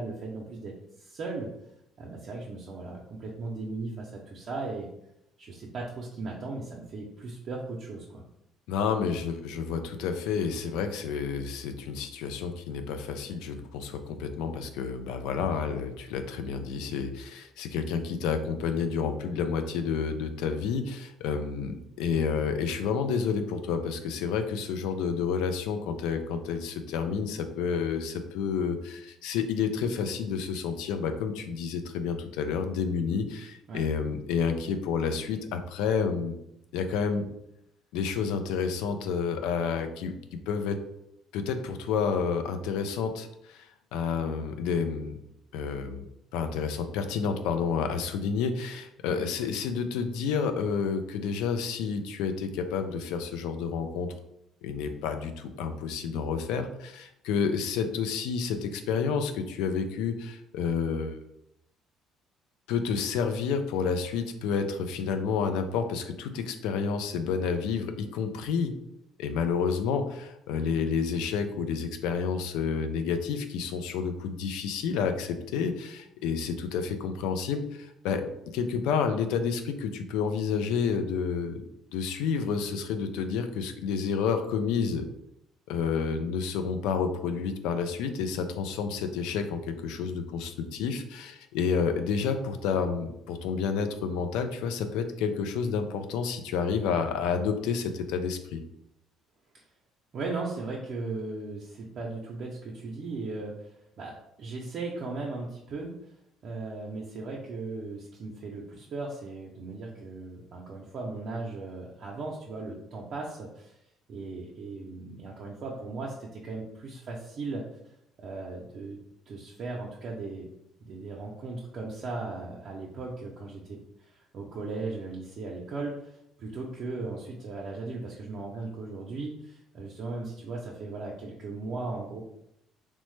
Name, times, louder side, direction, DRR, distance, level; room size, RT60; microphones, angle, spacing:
voice 1, 0.0-1.5 2.0-4.9 5.4-8.3 33.7-33.8 99.5-99.6 100.1-103.7 104.0-106.0 106.4-113.8 114.1-117.6 118.2-120.5 120.8-132.2, right 3 dB, 55° right, -3 dB, 0.5 m, -37 dB
voice 2, 8.7-36.4 36.7-37.3 37.9-40.1 40.5-40.8 41.3-43.7 43.9-45.2 45.5-46.0 46.3-54.1 54.6-61.2 62.7-68.7 69.2-81.6 81.9-85.1 85.7-98.6, left 6 dB, 80° left, 8 dB, 0.3 m, -30 dB
3.1 x 2.0 x 3.1 m, 0.80 s
supercardioid pair, 75°, 0 cm